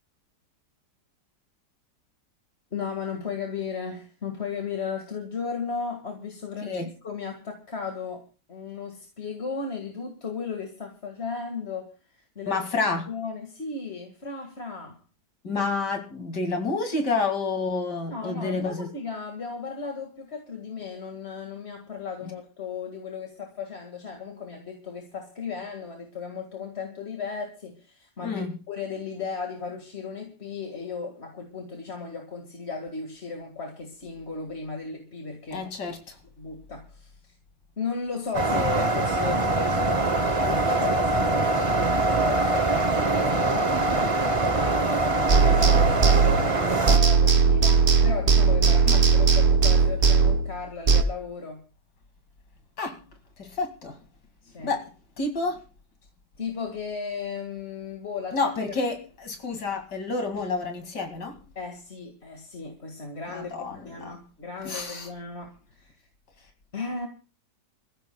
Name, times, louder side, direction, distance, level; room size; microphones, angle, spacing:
voice 1, 2.7-12.6 13.1-15.0 18.1-35.7 36.4-37.3 37.8-45.5 46.1-51.6 54.4-54.7 56.4-58.4 61.6-66.0 66.7-67.1, left 5 dB, 40° left, 2.1 m, -35 dB
voice 2, 6.6-6.9 12.5-13.1 15.4-18.9 22.2-22.3 28.2-28.6 35.5-36.1 48.9-49.0 52.8-53.0 53.4-54.0 54.6-54.9 55.2-55.6 58.3-61.4 63.3-64.1 64.6-65.1, left 3 dB, 75° left, 2.9 m, -29 dB
sound 1, 38.3-47.0, right 2 dB, 30° right, 0.7 m, -23 dB
sound 2, 45.3-46.6 46.9-51.0, right 5 dB, 45° right, 1.1 m, -19 dB
28.0 x 15.0 x 2.3 m
omnidirectional pair, 1.8 m